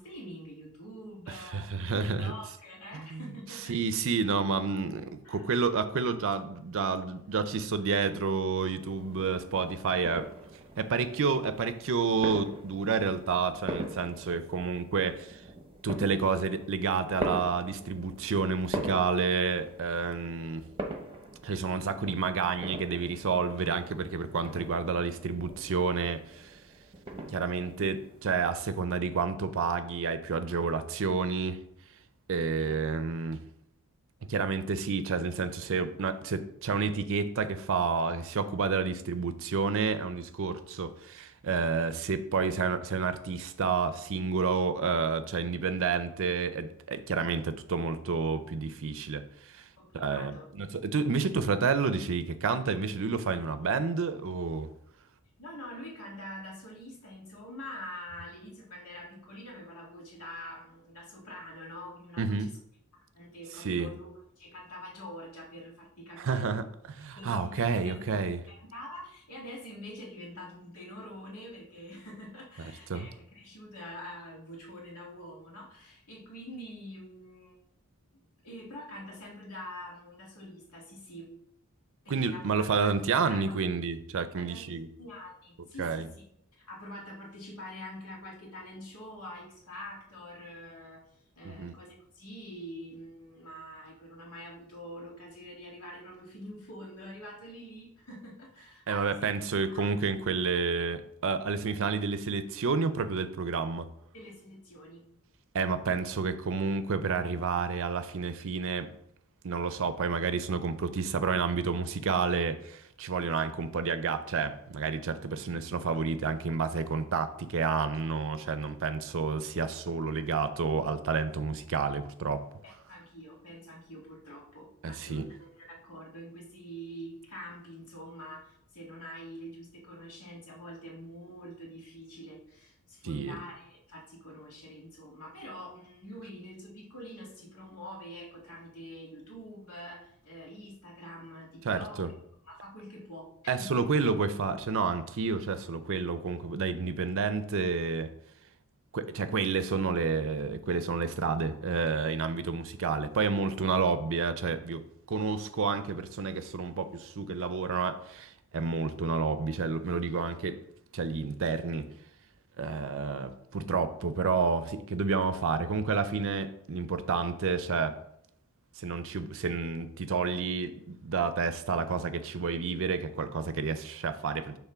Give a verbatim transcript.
streaming, YouTube, TikTok, eh? Sì, sì, no, ma mh, con quello- a quello già, già- già ci sto dietro, YouTube, Spotify, è, è parecchio, è parecchio dura in realtà, cioè nel senso che comunque tutte le cose legate alla distribuzione musicale, ehm, ci sono un sacco di magagne che devi risolvere, anche perché per quanto riguarda la distribuzione, chiaramente, cioè, a seconda di quanto paghi hai più agevolazioni. Ehm, chiaramente sì, cioè nel senso se, una- se c'è un'etichetta che fa, che si occupa della distribuzione è un discorso. Eh, se poi sei, un sei un artista singolo, eh, cioè indipendente, è, è chiaramente tutto molto più difficile. Ho Cioè, capito. non so- e tu- invece tuo fratello dicevi che canta, invece lui lo fa in una band o... No, no, lui canta da solista, insomma, all'inizio quando era piccolino aveva la voce da, da soprano, no? Quindi una voce Mhm. squillante, proprio Sì. dolce, cantava Giorgia per farti capire. Ah, ok, E ok, cantava e adesso invece è diventato un tenorone perché certo. è cresciuto a, a vocione da uomo, no? E quindi, mm, e però canta sempre da, da solista, sì, sì, e Quindi, ha ma lo fa provato da a tanti partecipare anni, a qualche... quindi, cioè, che mi da dici... tantissimi anni, sì, sì, Ok. sì. Ha provato a partecipare anche a qualche talent show, a X Factor, eh, eh, Mhm. cose così, mm, ma ecco, non ha mai avuto l'occasione di arrivare proprio fino in fondo. È arrivato lì lì E alle vabbè, penso che comunque in semifinali quelle... eh, alle semifinali delle selezioni o proprio del programma? delle selezioni. Eh, ma penso che comunque per arrivare alla fine fine, non lo so, poi magari sono complottista, però in ambito musicale ci vogliono anche un po' di agga, cioè magari certe persone sono favorite anche in base ai contatti che hanno, cioè non penso sia solo legato al talento musicale, purtroppo. Penso anch'io, penso anch'io purtroppo, Eh sì. assolutamente d'accordo. In questi campi, insomma, se non hai le giuste conoscenze, a volte è molto difficile Sì, sfondare e farsi conoscere, insomma. Però mh, lui nel suo piccolino si promuove, ecco, tramite YouTube, eh, Instagram, TikTok, certo. insomma, fa quel che può. È solo quello puoi fare, cioè no, anch'io, cioè solo quello comunque da indipendente, que- cioè quelle sono le, quelle sono le strade eh, in ambito musicale. Poi è molto una lobby, eh, cioè io conosco anche persone che sono un po' più su, che lavorano, eh, è molto una lobby, cioè, lo- me lo dico anche, cioè, gli interni, eh, purtroppo, però sì, che dobbiamo fare? Comunque alla fine l'importante, cioè se non ci- se n- ti togli dalla testa la cosa che ci vuoi vivere, che è qualcosa che riesci a fare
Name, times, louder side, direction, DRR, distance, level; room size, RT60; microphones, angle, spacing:
voice 1, 0.0-1.7 2.2-3.8 5.2-5.5 32.6-32.8 49.8-50.5 55.4-62.5 63.1-66.6 67.0-68.0 68.4-77.6 78.1-81.3 82.0-82.9 83.2-83.5 84.4-86.0 86.7-91.0 91.4-99.3 99.7-99.9 104.1-105.0 122.6-142.0 142.4-143.9, equal, 90° left, -2 dB, 2.1 m, -45 dB
voice 2, 1.5-2.3 2.9-3.2 3.7-10.3 10.8-15.4 15.8-20.6 21.4-26.5 27.3-31.6 32.3-33.4 34.3-49.6 49.9-54.7 62.2-62.5 63.6-63.9 66.2-66.6 67.0-68.4 72.9-73.1 82.1-84.9 85.8-86.1 91.4-91.7 98.9-103.9 105.5-108.9 109.4-122.4 124.8-125.2 133.0-133.4 141.6-142.1 143.5-148.1 148.9-154.8 155.1-160.6 160.9-161.9 162.6-168.0 168.8-174.6, right 5 dB, 65° right, 11 dB, 0.5 m, -30 dB
sound 1, 8.8-28.4, right 1 dB, 25° right, 0.8 m, -42 dB
5.9 x 3.6 x 5.6 m, 0.73 s
head